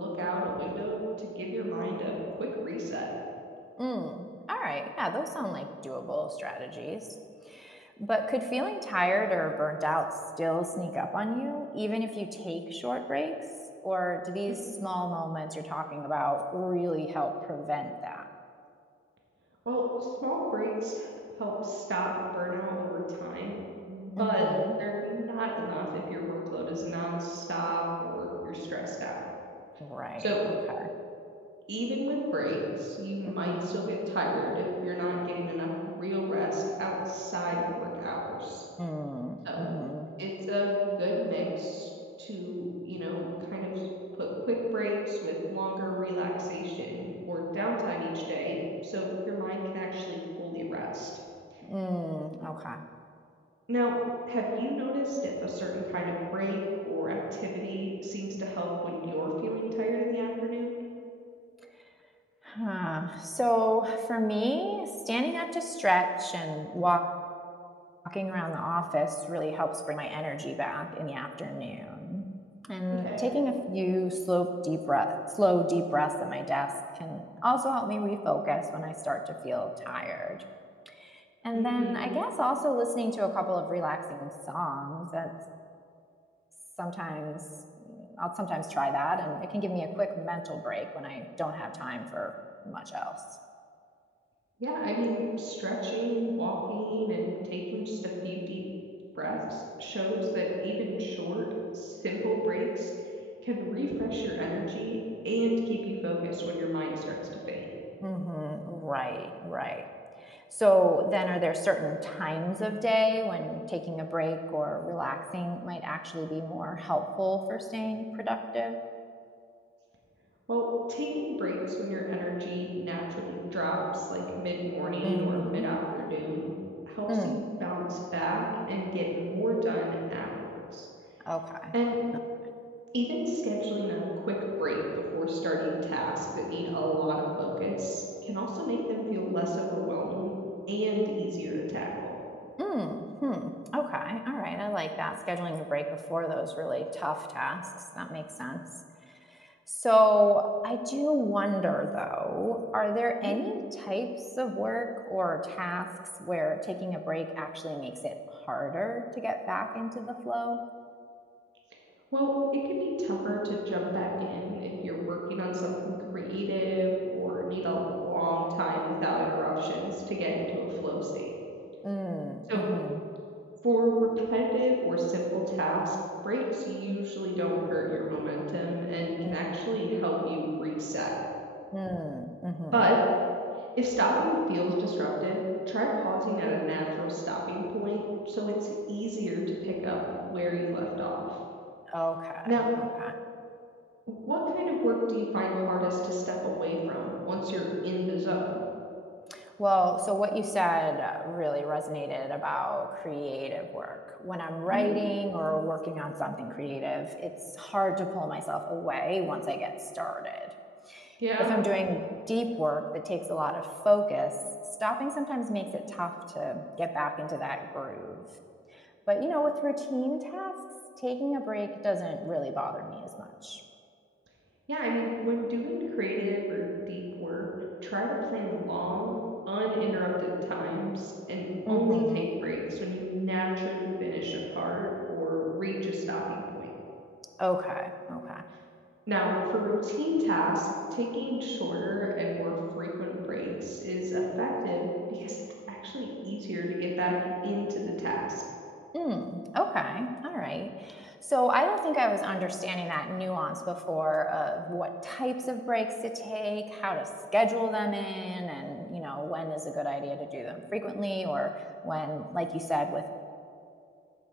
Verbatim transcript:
look out a window to give your mind a quick reset. Mm, all right. Yeah, those sound like doable strategies. But could feeling tired or burnt out still sneak up on you, even if you take short breaks? Or do these small moments you're talking about really help prevent that? Well, small breaks help stop burnout over time, but Mm-hmm. they're not enough if your workload is nonstop or you're stressed out. Right. So, Okay. even with breaks, you might still get tired if you're not getting enough real rest outside of work hours. Mm, So, mm-hmm. it's a good mix to, you know, kind of put quick breaks with longer relaxation or downtime each day so your mind can actually fully rest. Mm, okay. Now, have you noticed if a certain kind of break or activity seems to help when you're feeling tired in the afternoon? Huh. So for me, standing up to stretch and walk, walking around the office really helps bring my energy back in the afternoon. And Okay. taking a few slow deep breath, slow deep breaths at my desk can also help me refocus when I start to feel tired. And then I Mm-hmm. guess also listening to a couple of relaxing songs. That's sometimes I'll sometimes try that, and it can give me a quick mental break when I don't have time for much else. Yeah, I mean, stretching, walking, and taking just a few deep breaths shows that even short, simple breaks can refresh your energy and keep you focused when your mind starts to fade. Hmm. Right, right. So then, are there certain times of day when taking a break or relaxing might actually be more helpful for staying productive? Well, taking breaks when your energy naturally drops, like mid morning or mid Mm-hmm. afternoon, helps you Mm, bounce back and get more done afterwards. okay. And even scheduling a quick break before starting tasks that need a lot of focus can also make them feel less overwhelming and easier to tackle. Mm, hmm. Okay. All right. I like that. Scheduling a break before those really tough tasks. That makes sense. So I do wonder though, are there any types of work or tasks where taking a break actually makes it harder to get back into the flow? Well, it can be tougher to jump back in if you're working on something creative or need a long time without interruptions to get into a flow state. Mm, So, mm-hmm. for repetitive or simple tasks, breaks usually don't hurt your momentum and can actually help you reset. Mm, mm-hmm. But if stopping feels disruptive, try pausing at a natural stopping point so it's easier to pick up where you left off. Okay. Now, Okay. what kind of work do you find hardest to step away from once you're in the zone? Well, so what you said uh, really resonated about creative work. When I'm Mhm. writing or working on something creative, it's hard to pull myself away once I get started. If Yeah. I'm doing deep work that takes a lot of focus, stopping sometimes makes it tough to get back into that groove. But you know, with routine tasks, taking a break doesn't really bother me as much. Yeah, I mean, when doing creative or deep work, try to plan long, uninterrupted times and only take Hmm. breaks when you naturally finish a part or reach a stopping point. Okay, okay. Now, for routine tasks, taking shorter and more frequent breaks is effective because it's actually easier to get back into the task. Mm, okay. All right. So I don't think I was understanding that nuance before of what types of breaks to take, how to schedule them in, and you know, when is a good idea to do them frequently or when, like you said, with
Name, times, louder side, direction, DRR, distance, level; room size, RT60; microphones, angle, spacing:
voice 1, 0.0-2.1 2.4-3.1 19.6-21.1 21.4-23.6 23.9-24.5 24.8-29.3 30.2-30.4 31.7-38.6 39.4-39.7 40.2-41.9 42.2-43.7 44.2-51.1 53.7-53.9 54.3-60.7 72.9-73.3 81.5-82.1 94.6-98.6 99.1-101.4 101.7-102.9 103.4-105.0 105.2-107.2 107.5-107.6 120.5-126.5 126.9-130.3 130.7-130.9 131.7-132.0 132.9-134.8 135.1-140.3 140.7-142.2 153.2-153.4 162.1-171.3 172.5-172.6 173.6-176.0 176.2-181.1 182.7-183.0 183.8-185.4 185.7-191.2 192.4-192.7 194.1-198.5 204.7-204.9 211.2-211.6 224.7-227.5 227.8-229.2 229.5-236.7 239.1-245.4 245.7-247.2 247.4-248.4, equal, 80° right, -1 dB, 1.4 m, -31 dB
voice 2, 3.8-7.1 7.5-13.4 13.8-18.2 24.2-24.8 29.8-30.9 33.2-33.7 38.8-40.1 51.6-52.8 62.4-67.1 68.0-72.2 72.7-76.7 77.0-80.4 80.9-85.3 86.8-87.4 87.9-92.3 92.6-93.1 108.0-109.9 110.2-118.8 125.0-125.7 127.1-127.4 131.3-131.7 142.6-147.6 148.0-148.6 149.3-154.1 154.4-155.9 156.2-160.6 171.8-173.0 179.2-179.4 181.7-182.9 191.9-192.4 192.8-193.2 199.3-210.5 210.9-211.1 211.5-214.3 214.8-218.2 218.7-218.8 219.1-220.6 221.0-223.6 231.7-232.3 237.4-238.5 248.9-261.5 261.8-263.1, equal, ahead, 5 dB, 0.4 m, -31 dB
7.9 x 7.5 x 4.9 m, 2.4 s
head